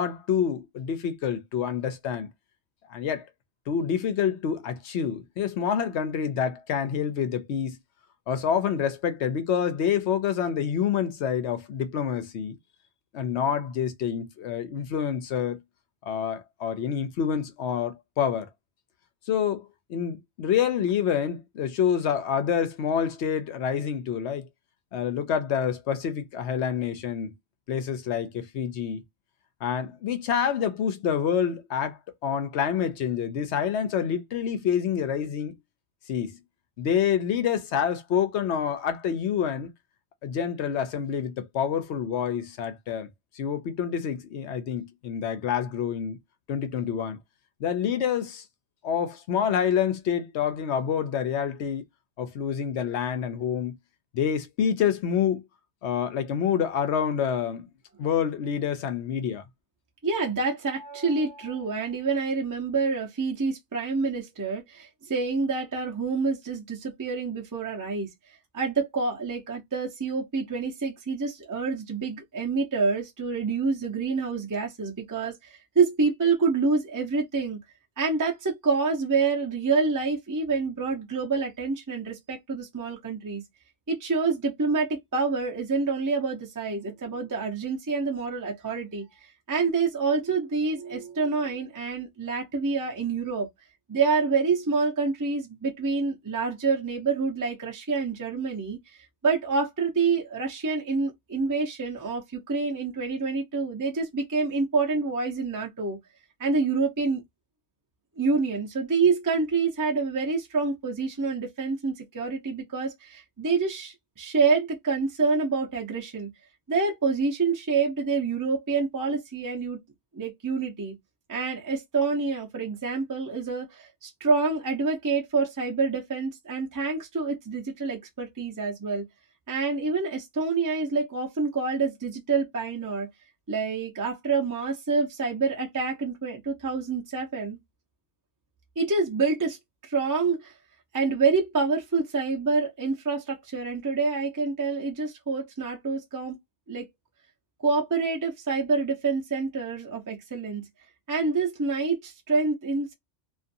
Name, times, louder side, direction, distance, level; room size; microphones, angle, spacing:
voice 1, 0.0-2.3 2.9-3.3 3.7-7.8 8.3-12.6 13.1-15.6 16.1-18.5 19.3-24.5 24.9-27.4 27.7-29.0 29.6-35.5 36.1-36.4 36.8-39.7 40.2-43.1 43.3-46.2 46.5-47.2 47.6-48.4 48.8-51.8 52.2-53.8 54.1-55.4 55.8-57.7 58.0-59.4, left 8 dB, 70° left, 0.9 m, -27 dB
voice 2, 60.0-68.1 68.5-77.6 78.0-83.4 83.9-89.1 89.5-93.5 93.9-98.8 99.2-106.0 106.4-107.2 108.2-116.3 116.7-119.8 120.1-121.0 121.3-129.1 129.5-133.1 133.5-137.6 138.8-139.6 139.8-140.5 140.9-146.4 146.7-146.9 147.6-150.7 151.1-152.9, right 4 dB, 20° right, 0.7 m, -27 dB
2.5 x 2.4 x 2.5 m
omnidirectional pair, 1.2 m